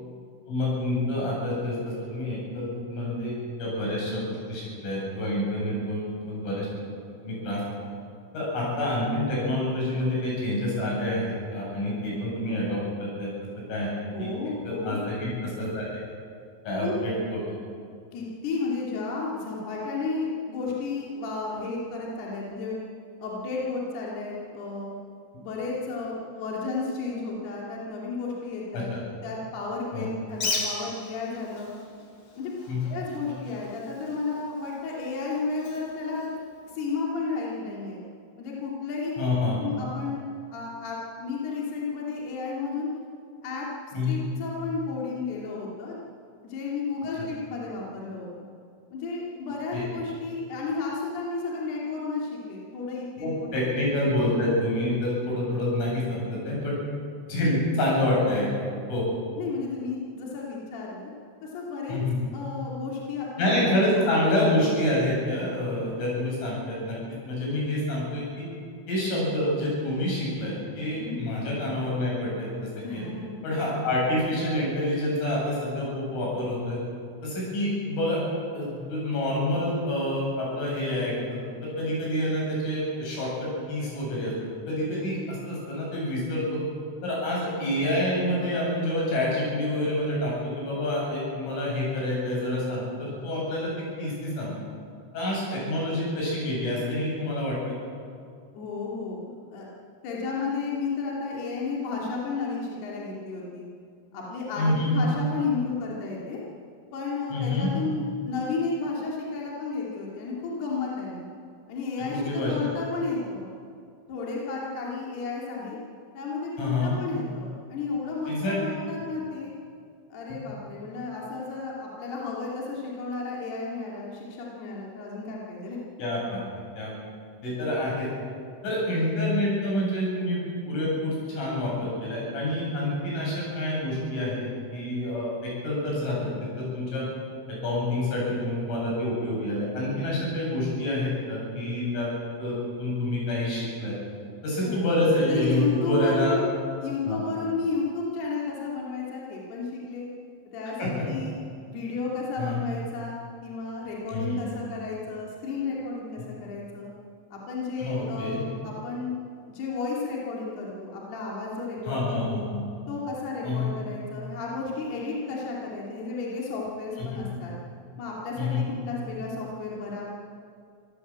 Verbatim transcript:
मग तुमचं आता जसं तुम्ही एक्सेलमध्ये त्या बऱ्याचशा गोष्टी शिकल्यात किंवा इंटरनेटवरून बऱ्याचशा गोष्टी तुम्ही ग्रास्प केल्या. तर आता आणखीन टेक्नॉलॉजीमध्ये काही चेंजेस आले आहेत का? आणि ते पण तुम्ही अडॉप्ट करतायत तसं काय आहे, की हो, एक्सेल हो. आजही तसंच आहे? काय खूप अपडेट वगैरे? किती म्हणजे ज्या झपाट्याने गोष्टी वा हे करत चालल्यात म्हणजे अपडेट होत चालल्यात. अ, बरेच अ, व्हर्जन्स चेंज होतात. त्यात नवीन गोष्टी येतायत. अच्छा. त्यात पॉवर हो. क्वेरी झालं, पॉवर बीआय झालं. म्हणजे हं, हं. बऱ्याच गोष्टी आहेत. आता तर मला वाटतं एआयमुळे तर त्याला सीमा पण राहिली नाहीये. म्हणजे कुठलंही हां, हां, हां. आपण अ, ॲप मी तर रिसेंटमध्ये एआयमधून ॲप हं, हं. स्क्रिप्टचं पण कोडिंग केलं होतं. जे मी Google अच्छा. शीटमध्ये वापरलं होतं. म्हणजे बऱ्याच ओके. गोष्टी आणि ह्यासुद्धा मी सगळं नेटवरूनच शिकले. थोडं इथे, खूप थोडं तिथे. टेक्निकल बोलतायत तुम्ही, तर थोडं-थोडं नाही समजत आहे, बट स्टिल चांगलं वाटतंय ऐकून. हो. नाही म्हणजे तुम्ही जसं विचारलं, तसं हं, हं. बरेच अ, गोष्टी नाही, नाही. आपल्याला खरंच चांगल्या गोष्टी आहेत त्या अ, ज्या तुम्ही सांगतायत नक्कीच. म्हणजे मी हे सांगतोय, की हे शब्द जे तुम्ही शिकलात, हे हं, माझ्या कानावर नाही पडलेत जसं की आहे. पण हा आर्टिफिशियल इंटेलिजन्सचा आता सध्या खूप वापर होतोय. जसं की बघा अ, नॉर्मल अ, आपलं हे आहे एक्सेल, तर कधी-कधी आहे ना त्याचे शॉर्टकट कीज वगैरे असतात. कधी-कधी असं असतं ना, ते विसरतो. तर आज एआयमध्ये आपण जेव्हा ChatGPT वगैरेमध्ये टाकतो, की बाबा ए मला हे करायचंय जरा सांग. तर तो आपल्याला ते ईझी सांगतो. तर आज टेक्नॉलॉजी तशी गेली आहे असंही तुम्हाला वाटतं का? हो, हो. अ, त्याच्यामध्ये मी तर आता एआयने भाषा पण नवीन शिकायला घेतली होती. आपली हं, हं. आईची भाषा पण इम्प्रूव्ह करता येते. पण अ, हं, हं. त्याच्यातून नवीन एक भाषा शिकायला पण घेतली होती आणि खूप गंमत आहे. आणि ती एआयशी कुठली तर भाषा आहे? बोलता पण येतं. थोडेफार काही एआयज आहेत, त्यामध्ये हां, बोलता हां. पण येतं आणि एवढं मस्त एक्झॅक्टली. बोलतात ना ते, अरे बापरे! म्हणलं असं जर आपल्याला हवंय तसं शिकवणारा एआय मिळाला, शिक्षक मिळाला, तर अजून काय पाहिजे? क्या बात है! क्या बात है! ते तर आहेच. तर इंटरनेटचा म्हणजे तुम्ही पुरेपूर छान वापर केलाय आणि आणखीन अशा काय गोष्टी आहेत, की अ, एक्सेल तर झालं, ते तर तुमच्या अकाउंटिंगसाठी तुम्हाला ते उपयोगी आलंय. आणखीन अशा काही गोष्टी आहेत का, की त्यातून तुम्ही काही शिकलात? जसं की हो. बरंच आहे म्हणजे YouTubeवर आहे ना. YouTubeवरून हां. YouTubeवरून मी YouTube चॅनल कसा बनवायचा हे पण शिकले. त्यासाठी व्हिडिओ कसा हां. बनवायचा किंवा हं, रेकॉर्डिंग हं. कसं करायचं, स्क्रीन रेकॉर्डिंग कसं करायचं. आपण जे हां, अ, ओके. आपण जे व्हॉईस रेकॉर्डिंग करतो, आपला आवाज जो रेकॉर्ड हां, हां, हां, करतो, हां. तो कसा हं, रेकॉर्ड हं. करायचा, ह्या गोष्टी एडिट कशा करायच्या, ह्याचे वेगळे सॉफ्टवेअर्स हं, पण हं. असतात. मग हं, आपल्यासाठी हं. कुठला वेगळा सॉफ्टवेअर बरा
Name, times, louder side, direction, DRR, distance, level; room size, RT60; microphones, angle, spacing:
voice 1, 0.5-3.3 3.6-6.7 7.2-7.6 8.3-12.8 13.2-13.3 13.7-13.9 14.2-14.3 14.7-15.9 16.7-17.5 28.7-29.0 29.9-30.1 32.7-32.8 39.2-39.6 43.9-44.2 49.7-49.9 53.2-56.8 57.3-59.0 61.9-62.2 63.4-67.0 67.3-68.5 68.9-73.1 73.4-76.8 77.2-78.2 78.5-84.3 84.7-86.6 87.0-93.7 94.0-94.5 95.1-97.6 104.6-105.1 107.3-107.7 112.0-112.7 116.6-117.0 118.3-118.6 120.4-120.5 126.0-126.4 126.8-126.9 127.4-128.1 128.6-136.3 136.6-137.0 137.6-142.1 142.4-143.9 144.4-146.4 147.1-147.2 150.8-151.1 152.4-152.6 154.1-154.4 157.8-158.4 161.9-162.6 163.4-163.7 167.0-167.2 168.4-168.7, left 1 dB, 85° left, -4 dB, 10.5 m, -27 dB
voice 2, 14.1-15.1 16.8-16.9 18.1-22.8 23.2-24.9 25.4-28.9 29.2-31.7 32.4-32.5 32.8-36.3 36.7-38.0 38.4-39.1 39.6-40.2 40.5-42.9 43.4-43.7 44.0-46.0 46.4-48.5 48.9-53.5 59.4-61.1 61.4-62.0 62.3-63.7 64.0-64.1 71.0-71.3 72.8-73.5 98.5-99.7 100.0-103.7 104.1-106.4 106.9-111.3 111.7-113.5 114.1-115.8 116.1-119.5 120.1-125.8 144.5-144.9 145.2-146.4 146.8-150.1 150.5-151.4 151.7-156.9 157.3-159.1 159.5-162.4 162.9-167.5 168.0-170.1, left 4 dB, 60° left, -4 dB, 4.5 m, -32 dB
Bird, 30.3-37.0, left 3 dB, 45° left, 3.9 m, -37 dB
26.0 x 18.0 x 7.6 m, 2.3 s
omnidirectional pair, 5.5 m